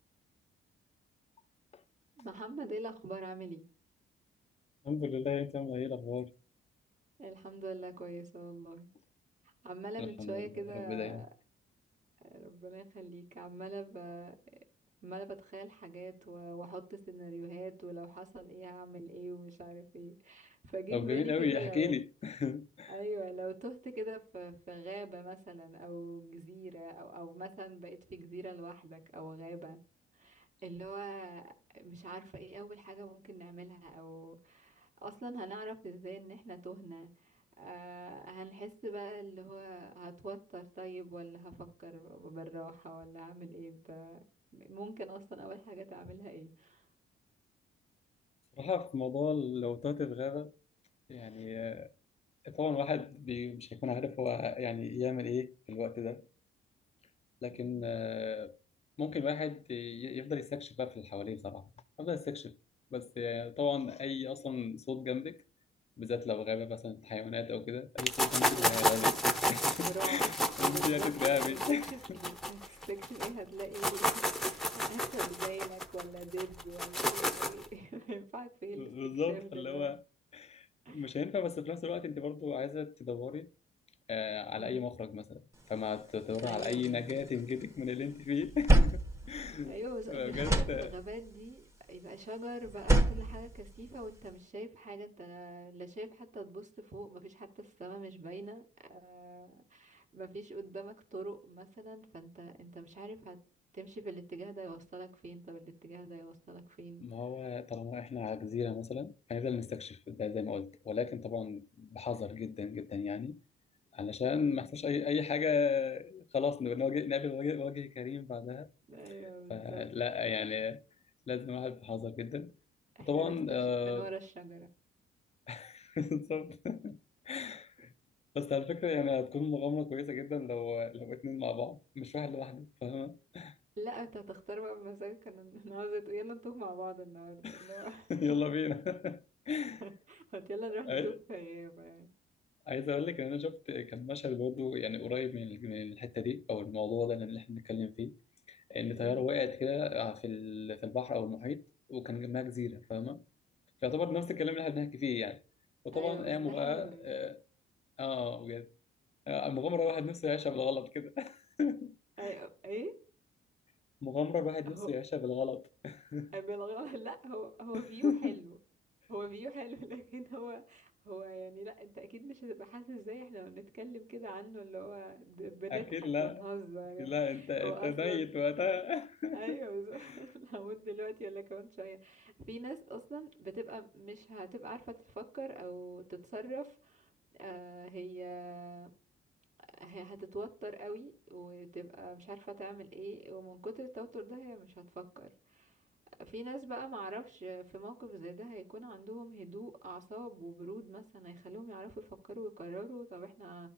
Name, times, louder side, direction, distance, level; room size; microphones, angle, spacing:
voice 1, 2.2-3.6 7.2-8.9 9.6-11.3 12.2-14.3 15.0-22.0 22.9-29.8 30.1-44.2 44.5-46.8 57.5-57.9 68.5-69.2 69.8-71.4 71.7-78.9 79.2-79.9 80.8-81.1 84.6-84.9 86.4-87.3 89.6-103.4 103.7-107.1 114.2-114.7 118.9-119.9 121.9-122.1 123.0-123.4 123.8-124.7 133.8-138.2 139.8-142.1 148.9-149.3 155.9-157.1 162.2-163.0 164.7-164.9 166.3-168.6 169.1-178.3 178.6-178.8 179.3-187.1 187.4-188.9 189.8-195.7 196.2-203.7, right 2 dB, 40° right, 1.7 m, -44 dB
voice 2, 4.8-6.3 10.0-11.2 20.9-23.0 48.6-50.5 51.1-51.9 52.4-56.2 57.4-58.6 59.0-61.6 62.0-62.5 62.9-65.4 66.0-69.1 69.5-72.2 78.7-80.0 80.3-83.5 84.1-89.8 90.1-90.9 107.0-113.4 113.9-118.7 119.5-120.8 121.3-122.5 123.0-124.1 125.5-127.0 127.3-127.9 128.3-133.5 137.4-139.8 140.9-141.2 142.7-148.1 148.5-151.6 151.9-153.2 153.8-155.4 155.8-157.4 158.0-158.7 159.3-162.3 164.0-166.3 167.7-168.4 175.7-176.4 177.0-179.6 180.0-180.1, left 6 dB, 30° left, 0.5 m, -35 dB
sound 1, 68.0-73.3 73.6-77.7, equal, ahead, 0.9 m, -32 dB
sound 2, 85.7-85.8 86.1-87.8 88.2-90.0 90.3-91.3 92.6-94.3, right 1 dB, 15° right, 1.3 m, -29 dB
11.5 x 4.1 x 4.1 m
cardioid pair, 90°, 20 cm